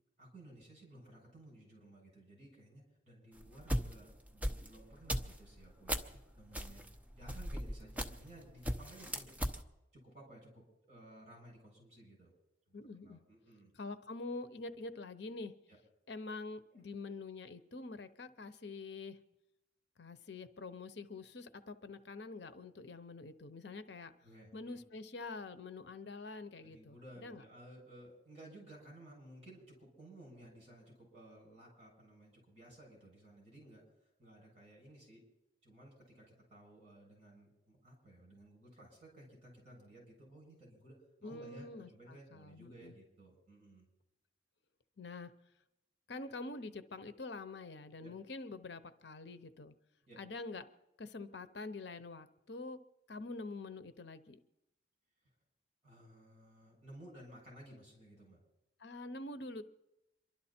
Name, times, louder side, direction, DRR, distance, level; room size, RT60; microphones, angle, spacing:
voice 1, 0.2-6.1 6.4-6.8 7.2-9.3 9.9-12.3 13.0-13.7 15.7-15.8 16.7-16.8 24.2-24.8 26.6-33.8 34.2-35.3 35.6-43.9 48.0-48.1 50.1-50.2 55.8-58.4, right 1 dB, 40° right, -1 dB, 7.1 m, -56 dB
sound 1, 3.4-6.2 6.5-8.4 8.6-9.6, equal, 10° right, 0.8 m, -37 dB
voice 2, 12.7-13.2 13.7-15.5 16.1-19.2 20.0-24.1 24.5-27.4 41.2-42.9 45.0-45.3 46.1-49.7 50.2-50.7 51.0-52.8 53.1-54.4 58.8-59.6, left 3 dB, 65° left, 12 dB, 0.8 m, -46 dB
27.5 x 12.0 x 4.4 m, 0.93 s
head